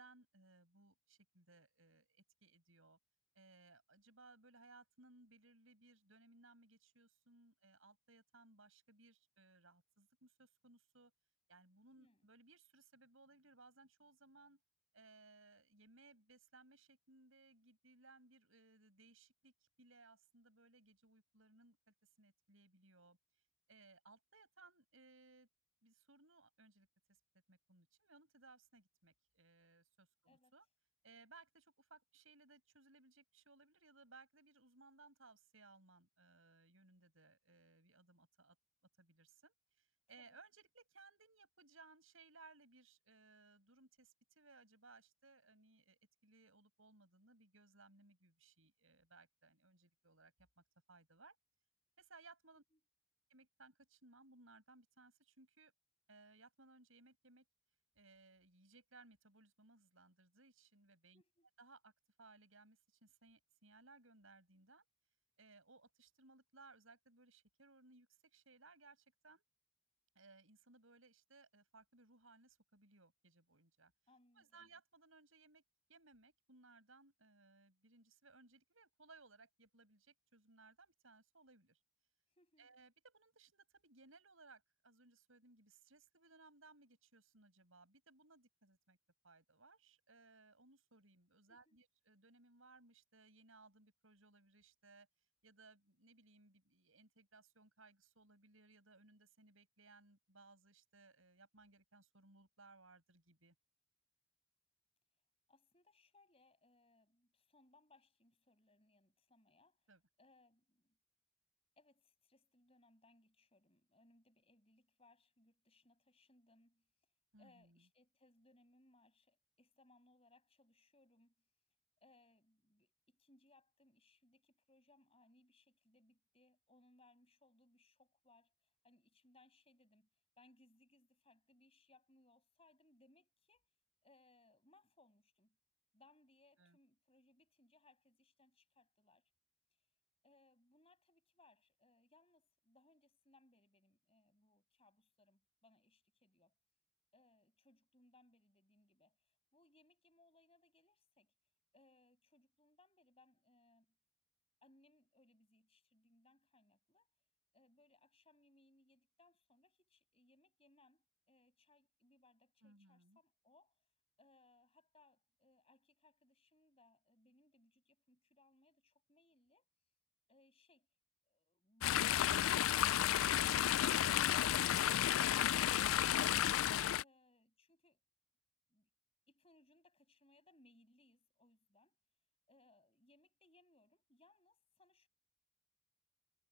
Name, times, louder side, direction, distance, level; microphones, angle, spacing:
voice 1, 0.0-3.0 3.3-11.1 11.5-14.6 14.9-23.2 23.7-25.5 25.8-27.2 27.5-30.6 31.0-38.6 39.0-51.4 52.0-52.6 53.3-55.7 56.1-57.4 57.9-61.2 61.6-61.9 62.2-64.8 65.4-69.4 70.1-73.9 74.3-75.6 75.9-81.8 82.6-89.0 89.2-95.1 95.4-103.6 109.9-110.0 117.3-117.9 136.6-136.8 162.6-163.2, right 3 dB, 80° right, 7.9 m, -64 dB
voice 2, 12.0-12.3 30.3-30.5 40.2-40.4 52.5-52.8 61.1-61.5 74.1-74.7 82.3-82.7 91.5-91.8 105.5-109.9 110.2-111.0 111.8-116.9 117.4-121.3 122.0-130.1 130.4-133.7 134.0-135.6 135.9-139.3 140.2-146.5 147.1-151.3 151.7-154.0 154.6-157.1 157.5-163.9 164.2-169.7 170.3-170.9 171.2-178.0 178.7-178.9 179.3-182.0 182.5-185.1, left 2 dB, 30° left, 6.5 m, -70 dB
Chatter / Stream, 171.8-177.0, left 11 dB, 90° left, 0.4 m, -32 dB
head